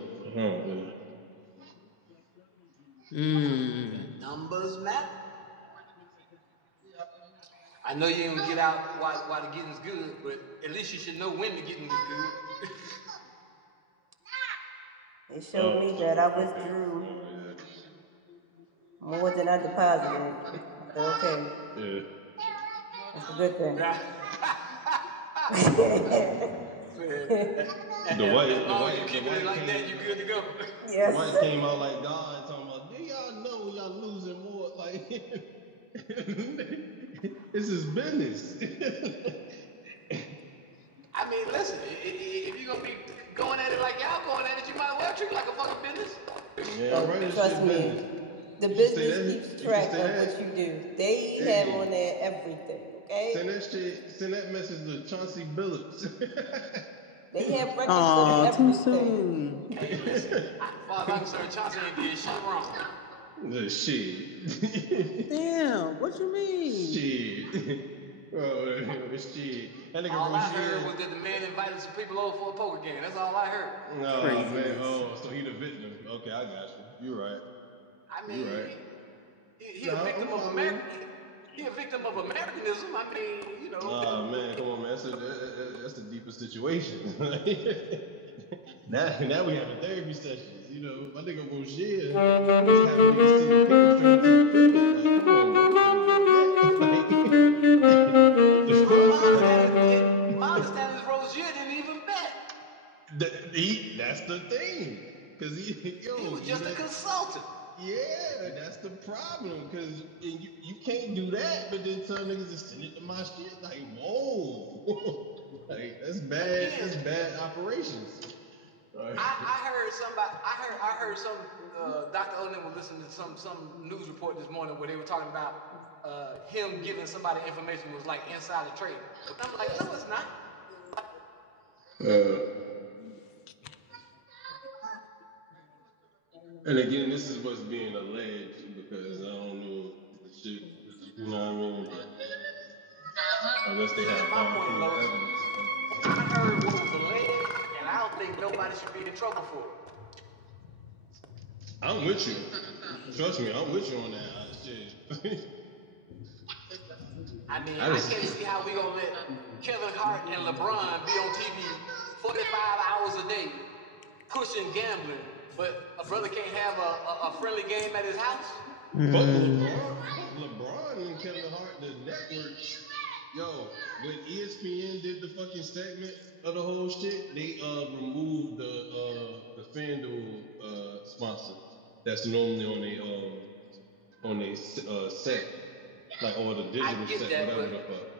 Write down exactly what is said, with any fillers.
Hmm. Hmm. Mm. Numbers matter. I know you ain't gonna get out why why the getting's good, but at least you should know when the getting was good. It showed me that I withdrew more than I deposited. I said, okay. Yeah. That's a good thing. The white, the white, the white like came, that, you good to go. Yes. The white came out like God talking about, do y'all know y'all losing more? Like, this is business. I mean, listen, if you're gonna be going at it like y'all going at it, you might well treat it like a fucking business. Yeah, oh, right. Trust me, business. The you business keeps track of that. What you do. They hey. have on there everything. Okay. Send that shit. Send that message to Chauncey Billups. They have records oh, of everything. Too soon. Hey, listen, as far as I'm concerned, Chauncey ain't did shit wrong. The shit. Damn, what you mean? Shit. Oh, shit. That nigga all I heard was that the man invited some people over for a poker game. That's all I heard. No, oh, man. Oh, so he the victim. Okay, I got you. You're right. I mean, You're right. he, he no, a victim of American. He a victim of Americanism. I mean, you know. Oh man, come on, man. That's a, that's the deepest situation. now, now we having therapy sessions. You know, my nigga Rozier just having niggas see the paper straight to the cricket. Like, come on, bro. My understanding is Rozier didn't even bet. The, he, that's the thing, cause he, yo, he was just a consultant. Yeah, that's the problem, because you, you can't do that, but then tell niggas to send it to my shit. Like, whoa. Like, that's bad, Again, that's bad operations. Right. I, I heard somebody, I heard I heard some, uh, Doctor Oden was listening to some, some news report this morning where they were talking about uh, him giving somebody information was like insider trading. I'm like, no, it's not. Uh. And again, this is what's being alleged because I don't know the shit, you know what I mean? But unless they have concrete evidence. I heard what was alleged, and I don't think nobody should be in trouble for it. I'm with you. Trust me, I'm with you on that shit. I mean, I, I can't see how we gonna let Kevin Hart and LeBron be on T V forty-five hours a day pushing gambling. But a brother can't have a, a, a friendly game at his house? Mm. But LeBron, LeBron and Kevin Hart, the network, yo, when E S P N did the fucking segment of the whole shit, they uh removed the uh the FanDuel uh sponsor that's normally on a um on a uh set, like or the digital set, that, whatever the fuck.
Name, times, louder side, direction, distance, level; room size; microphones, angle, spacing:
voice 1, 0.2-1.0 1.6-1.7 3.0-3.6 5.6-5.8 6.8-7.1 8.4-8.6 11.9-13.2 14.3-14.6 15.5-16.7 17.0-17.9 19.1-19.5 20.0-20.2 20.4-20.6 20.9-21.4 21.8-22.1 22.4-23.5 24.2-24.4 25.5-25.6 26.1-26.2 27.7-30.3 31.0-35.4 36.1-39.7 40.1-40.3 46.6-48.0 48.7-50.3 51.4-51.8 53.3-56.9 57.4-57.6 58.3-58.4 59.7-60.5 61.1-61.3 61.7-62.4 62.7-65.3 66.7-67.8 68.3-70.9 71.3-71.4 73.9-77.4 78.3-78.7 79.8-80.8 81.6-81.7 83.8-88.0 88.7-92.2 92.7-97.3 97.9-98.0 98.5-99.5 100.5-100.7 103.1-105.0 105.4-106.8 107.8-115.2 115.7-118.3 118.9-119.3 128.3-128.4 129.2-129.8 131.9-132.4 133.9-135.0 136.6-139.9 140.3-146.8 151.6-155.4 156.2-157.1 157.8-158.8 159.1-159.2 161.1-162.7 164.6-164.8 166.6-167.0 168.1-168.2 169.1-176.1 176.4-181.6 182.1-183.4 184.2-185.5 186.1-188.1, right 4 dB, 20° right, 0.4 m, -33 dB
voice 2, 3.1-4.2 18.3-18.4 23.3-23.4 27.0-27.1 57.8-59.6 65.3-67.0 74.2-74.8 90.9-91.0 115.7-115.8 121.6-121.9 123.3-123.4 123.7-124.2 126.7-126.9 129.4-129.5 130.7-130.9 133.0-133.1 136.3-136.7 139.1-139.2 140.6-140.8 145.9-146.0 151.3-151.5 152.9-153.2 154.5-154.6 156.1-156.3 157.0-157.6 159.3-159.6 160.2-160.6 168.9-169.8, left 9 dB, 85° left, 0.8 m, -28 dB
voice 3, 3.9-5.1 7.8-12.3 12.6-13.0 23.8-25.5 27.0-27.7 28.0-30.8 41.1-46.8 58.3-58.5 59.7-60.2 60.6-62.8 70.1-73.8 78.1-78.7 79.6-81.0 81.6-84.0 98.9-100.0 100.4-102.3 106.2-107.4 116.4-117.0 119.2-121.5 121.7-125.5 126.0-129.1 129.4-130.3 144.0-145.1 146.0-149.7 157.5-159.1 159.6-161.8 162.2-163.6 164.3-165.3 165.6-168.6 186.8-187.7, right 5 dB, 65° right, 1.0 m, -32 dB
voice 4, 15.3-17.0 19.0-20.3 20.9-21.4 23.3-23.8 25.5-26.5 27.3-27.5 30.8-31.5 39.9-40.0 46.9-48.0 48.6-53.4 57.3-57.9 58.2-59.1, right 3 dB, 40° right, 0.7 m, -27 dB
sound 1, 92.1-100.6, left 5 dB, 55° left, 0.7 m, -20 dB
Wind instrument woodwind instrument, 143.5-147.8, right 1 dB, 25° left, 1.0 m, -32 dB
19.5 x 10.0 x 4.7 m
omnidirectional pair, 1.1 m